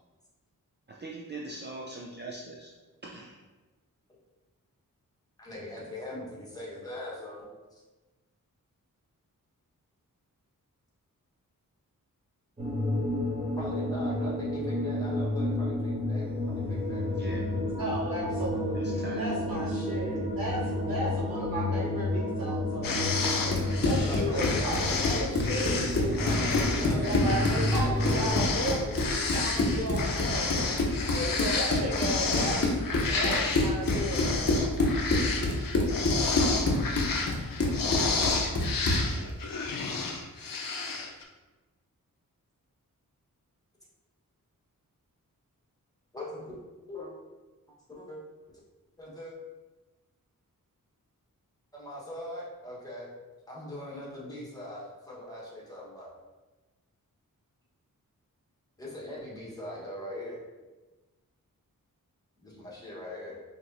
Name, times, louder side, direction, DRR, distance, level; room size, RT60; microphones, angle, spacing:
voice 1, 0.9-2.7 3.0-3.4 17.1-17.5 18.7-19.5, right 2 dB, 30° right, -3 dB, 0.4 m, -42 dB
voice 2, 5.4-7.5 13.6-17.0 24.1-25.2 26.0-27.4 32.3-32.7 33.1-33.5 46.1-46.6 46.9-47.1 47.9-48.2 49.0-49.3 51.7-53.1 53.5-56.1 58.8-60.4 62.4-63.4, left 1 dB, 10° left, -6 dB, 1.2 m, -41 dB
sound 1, 12.6-28.3, left 1 dB, 15° right, 0.8 m, -31 dB
voice 3, 17.8-25.9 27.0-32.6 32.9-34.6, right 1 dB, 80° right, -11 dB, 1.3 m, -34 dB
sound 2, 22.8-41.2, left 4 dB, 75° left, 0.6 m, -31 dB
Run, 23.3-39.1, left 2 dB, 45° left, 0.7 m, -28 dB
4.7 x 2.9 x 2.6 m, 1.2 s
wide cardioid pair, 105°, 34 cm